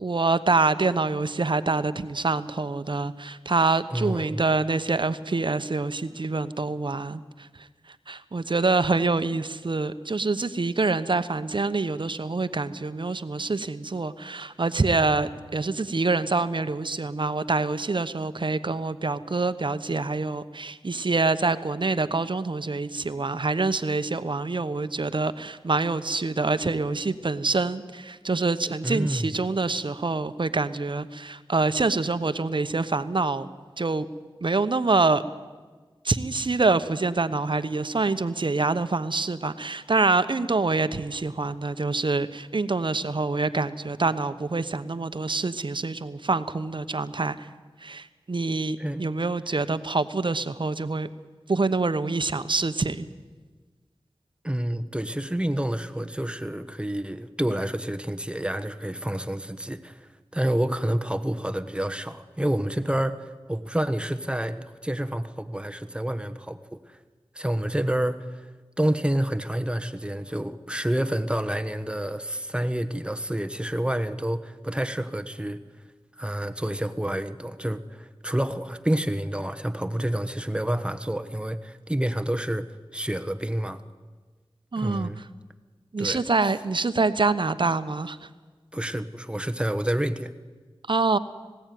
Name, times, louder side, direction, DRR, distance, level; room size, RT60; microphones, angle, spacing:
voice 1, 0.0-7.5 8.1-33.5 33.8-34.1 34.4-35.2 36.0-47.5 47.8-51.1 51.5-53.0 84.7-85.1 85.9-88.2 90.9-91.2, right 3 dB, 55° right, 12 dB, 1.0 m, -26 dB
voice 2, 3.9-4.4 28.8-29.3 48.8-49.0 54.4-66.6 66.9-67.0 67.3-68.4 68.8-75.6 76.2-82.7 82.9-83.8 84.8-85.2 86.0-86.2 88.7-90.3, right 1 dB, 10° right, 10 dB, 1.3 m, -28 dB
19.0 x 16.5 x 9.4 m, 1.4 s
cardioid pair, 40°, 10 cm